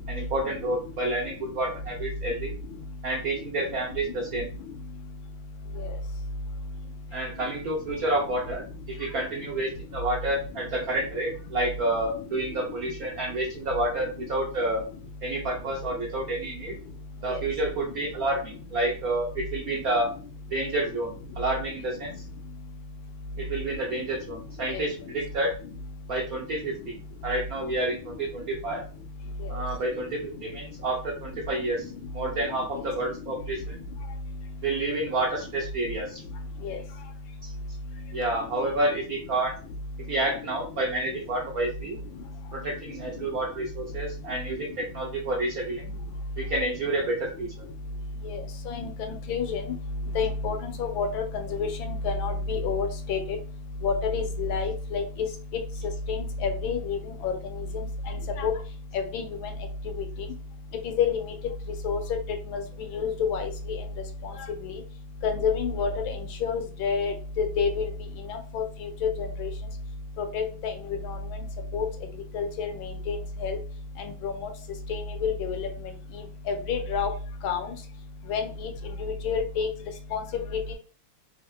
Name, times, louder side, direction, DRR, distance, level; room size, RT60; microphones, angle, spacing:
voice 1, 0.1-2.6 3.0-4.5 7.1-8.6 8.9-14.8 15.2-16.7 17.2-20.1 20.5-22.2 23.4-25.5 26.1-27.0 27.2-28.8 29.5-31.9 32.1-33.8 34.6-36.2 37.4-37.5 38.1-39.5 40.1-42.0 42.5-45.9 46.4-47.5, right 2 dB, 70° right, -2 dB, 0.8 m, -29 dB
voice 2, 48.3-48.9 49.3-49.6 50.1-53.2 53.8-55.0 56.1-57.3 58.4-58.5 58.9-59.2 60.0-60.1 61.0-61.2 61.8-62.0 62.5-62.6 62.9-63.5 65.2-65.9 66.4-67.9 68.3-68.6 69.0-69.5 70.2-70.7 71.0-71.2 71.7-71.8 72.3-73.1 73.4-73.6 74.2-74.3 74.9-75.7 76.5-77.1 77.4-77.7 78.3-78.7 79.0-79.7 80.1-80.2, left 5 dB, 75° left, 6 dB, 1.3 m, -28 dB
3.6 x 2.5 x 3.2 m, 0.37 s
omnidirectional pair, 2.3 m